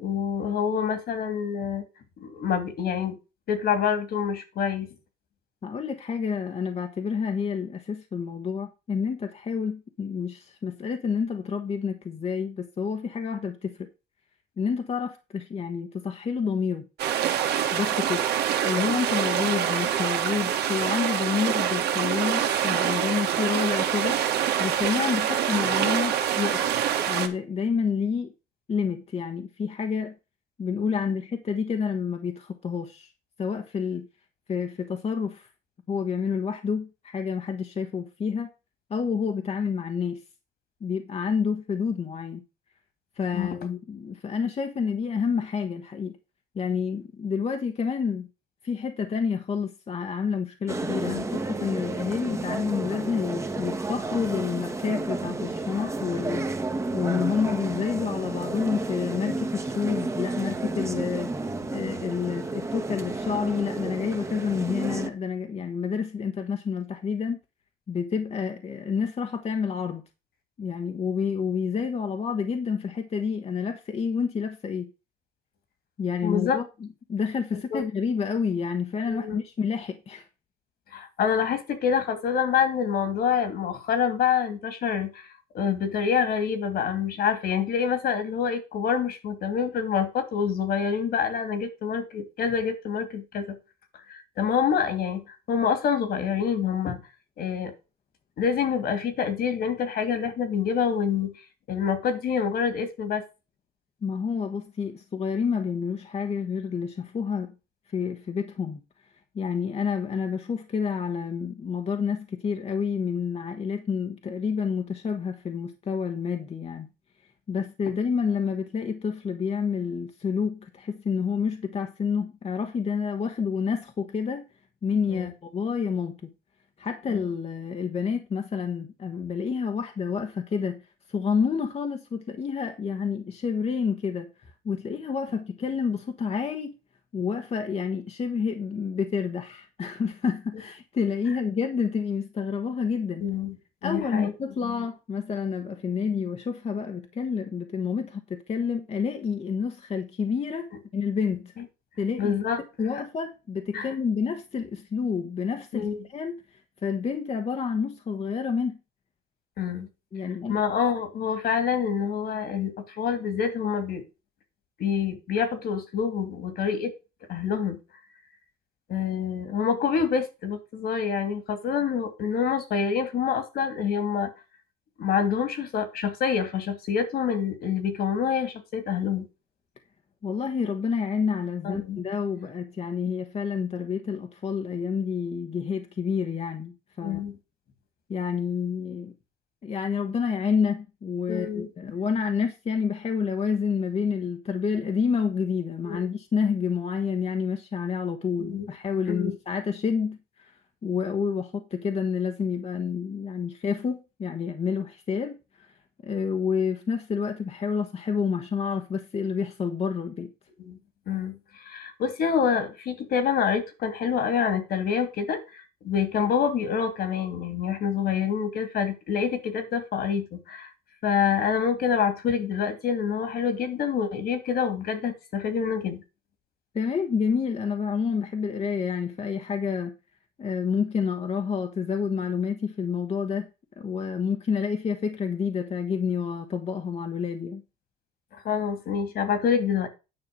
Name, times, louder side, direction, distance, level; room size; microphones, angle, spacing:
voice 1, 0.0-1.8 2.2-3.2 3.5-4.9 43.3-43.5 51.1-51.2 76.2-76.6 77.7-77.8 79.1-79.4 80.9-85.3 85.5-93.6 94.1-97.0 97.4-97.7 98.4-101.3 101.7-103.2 125.1-125.3 127.1-127.2 143.2-143.6 143.8-144.3 144.6-144.9 152.2-152.6 153.7-153.9 155.7-156.0 159.6-159.9 160.5-164.0 164.8-166.9 167.3-167.8 168.9-174.3 175.0-179.3 181.6-182.0 187.0-187.4 191.3-191.7 195.8-196.0 198.4-198.7 199.1-199.3 210.6-210.8 211.1-220.7 221.0-226.0 238.3-239.9, left 7 dB, 65° left, 2.8 m, -26 dB
voice 2, 5.6-13.9 14.6-16.9 17.7-24.2 24.6-28.3 28.7-30.1 30.6-33.1 33.4-34.1 34.5-35.5 35.9-38.5 38.9-40.2 40.8-42.4 43.2-46.2 46.5-48.3 48.6-56.5 56.9-61.3 61.7-67.4 67.9-70.0 70.6-74.9 76.0-80.3 104.0-107.5 107.9-108.8 109.3-116.9 117.5-124.4 124.8-126.3 126.8-136.8 137.1-143.3 143.8-151.5 152.0-152.3 152.8-158.8 160.1-160.6 180.2-187.2 188.1-189.1 189.6-205.7 206.0-210.3 226.7-229.9 230.4-233.5 233.8-237.6, left 6 dB, 35° left, 1.2 m, -29 dB
sound 1, 17.0-27.3, right 9 dB, 80° right, 1.9 m, -25 dB
sound 2, 50.7-65.1, right 3 dB, 15° right, 1.3 m, -31 dB
9.9 x 5.8 x 5.4 m
cardioid pair, 115°, 17 cm